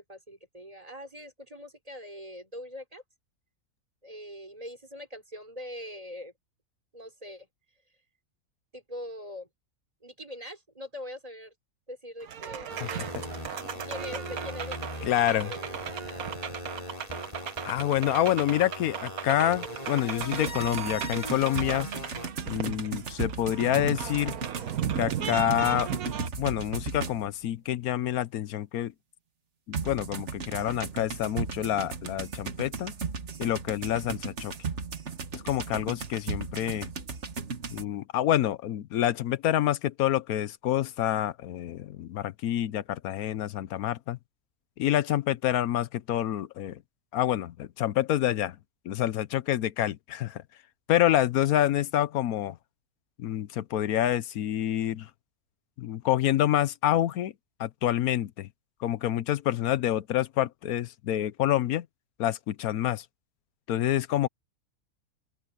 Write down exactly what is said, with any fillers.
fácil que te diga, ah, sí, escucho música de Doja Cat, eh, y me dices una canción de, no sé, tipo Nicki Minaj, no te voy a saber decir de, qué, de quién es, de quién es. Claro. Ah, bueno, ah, bueno, mira que acá, bueno, yo soy de Colombia, acá en Colombia mmm, se podría decir que acá, bueno, música como así que llame la atención que, bueno, como que crearon acá está mucho la, la champeta y lo que es la salsa choque. Es como que algo que siempre, mmm, ah, bueno, la champeta era más que todo lo que es Costa, eh, Barranquilla, Cartagena, Santa Marta, y la champeta era más que todo, eh, ah, bueno, champeta es de allá, la salsa choque es de Cali, pero las dos han estado como, mm, se podría decir, mm, cogiendo más auge actualmente, como que muchas personas de otras partes de Colombia la escuchan más. Entonces es como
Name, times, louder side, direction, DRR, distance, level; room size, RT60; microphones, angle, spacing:
voice 1, 0.0-3.0 4.0-6.3 6.9-7.5 8.7-9.5 10.0-11.5 11.9-12.7 13.8-15.1 15.4-16.2, left 1 dB, 25° right, 3.5 m, -42 dB
sound 1, 12.2-26.3, right 9 dB, 75° right, 1.5 m, -36 dB
sound 2, 12.7-22.3, equal, 25° left, 3.9 m, -40 dB
voice 2, 15.0-15.5 17.6-21.9 22.5-24.4 25.0-25.9 26.4-28.9 29.7-32.9 33.4-34.5 35.3-36.9 37.7-44.2 44.8-46.8 47.1-48.6 48.9-50.4 50.9-52.6 53.2-55.1 55.8-57.3 57.6-58.5 58.8-61.9 62.2-63.0 63.7-64.3, left 12 dB, 85° left, 1.2 m, -27 dB
sound 3, 20.2-27.4 29.7-37.8, right 5 dB, 50° right, 1.7 m, -36 dB
open air
omnidirectional pair, 1.5 m